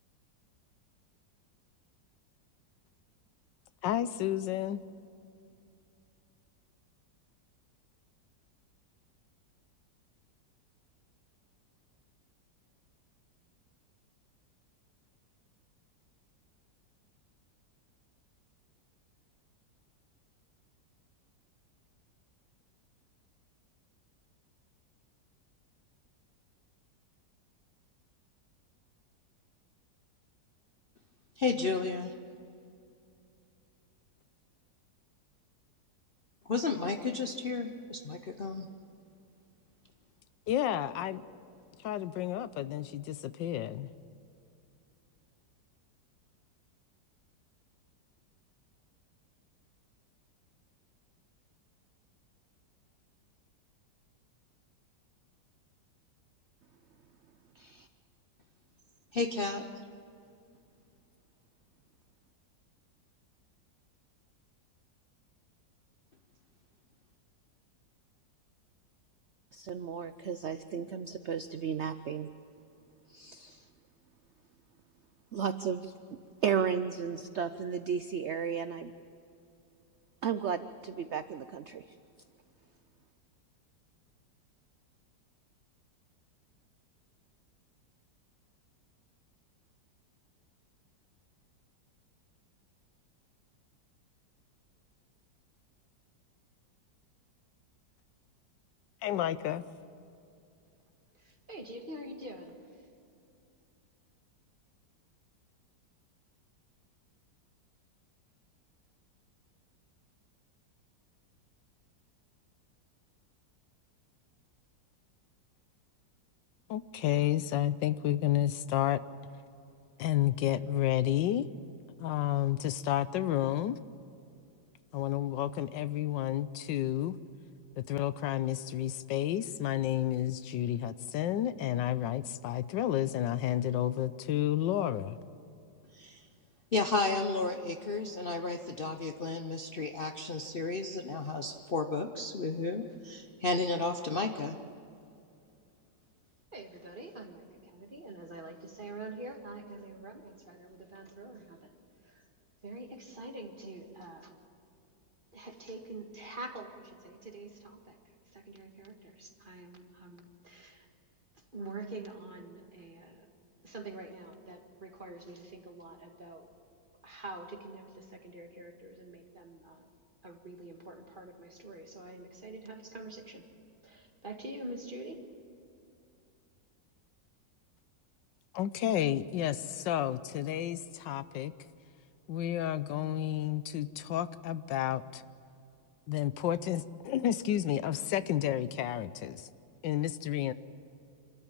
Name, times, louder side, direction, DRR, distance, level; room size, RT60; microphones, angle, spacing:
voice 1, 3.8-4.8 40.5-41.2 41.8-43.9 99.0-99.6 116.7-119.0 120.0-121.5 122.0-123.8 124.9-127.2 127.8-135.2 178.5-181.5 182.3-185.2 186.1-189.5 189.8-190.5, left 12 dB, 85° left, 15 dB, 1.4 m, -31 dB
voice 2, 31.4-32.1 36.5-38.7 59.1-59.6 135.9-136.2 136.7-144.6, left 3 dB, 45° left, 5 dB, 0.7 m, -32 dB
voice 3, 57.6-57.9 69.5-72.3 73.1-73.7 75.3-75.9 76.4-78.9 80.2-81.9, right 7 dB, 70° right, 11 dB, 0.6 m, -34 dB
voice 4, 101.1-102.9 146.5-151.7 152.0-152.3 152.6-154.3 155.3-158.0 158.3-160.9 161.3-163.3 163.6-166.5 167.0-169.9 170.2-173.5 173.8-175.3, right 2 dB, 30° right, 3 dB, 1.8 m, -46 dB
27.0 x 13.5 x 8.9 m, 2.6 s
omnidirectional pair, 1.9 m